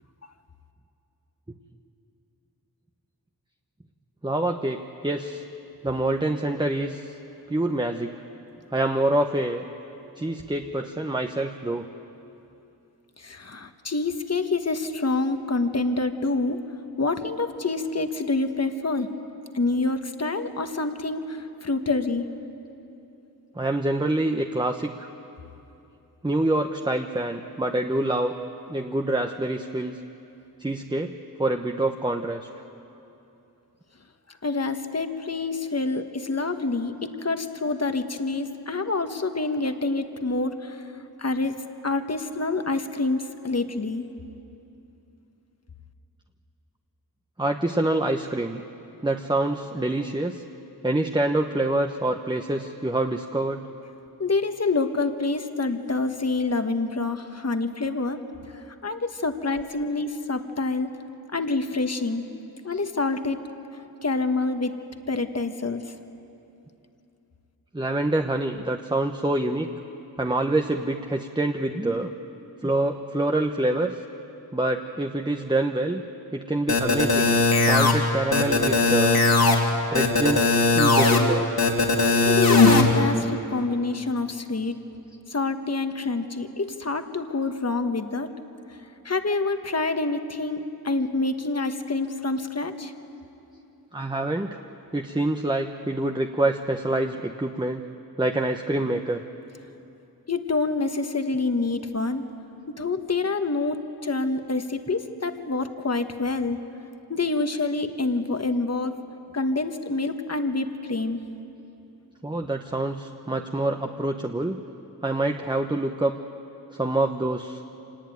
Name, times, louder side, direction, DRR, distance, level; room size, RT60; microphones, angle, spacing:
voice 1, 4.2-5.4 5.8-7.1 7.5-8.1 8.7-9.6 10.2-11.9 23.6-25.1 26.2-28.3 28.7-30.0 30.6-31.1 31.4-32.5 47.4-48.6 49.0-50.4 50.8-53.7 62.7-62.8 67.7-69.7 70.2-72.1 72.6-73.9 74.5-76.0 76.3-77.3 77.6-79.2 79.9-81.4 93.9-94.6 94.9-97.8 98.2-99.2 112.2-114.6 115.0-116.2 116.8-117.6, right 2 dB, 10° right, 4 dB, 0.9 m, -26 dB
voice 2, 13.2-16.6 17.0-19.1 19.5-22.2 34.4-40.8 41.2-44.1 54.2-58.2 58.5-60.9 61.3-62.2 62.6-63.4 64.0-64.8 65.1-65.9 81.9-84.7 85.3-88.3 89.0-92.9 100.3-102.3 102.7-106.6 107.1-109.0 109.3-111.2, left 3 dB, 40° left, 7 dB, 1.4 m, -27 dB
sound 1, 76.7-77.9 78.3-79.6 79.9-81.2 81.6-82.8, left 3 dB, 70° left, 2.8 m, -18 dB
26.5 x 19.0 x 9.2 m, 2.9 s
wide cardioid pair, 80°, 37 cm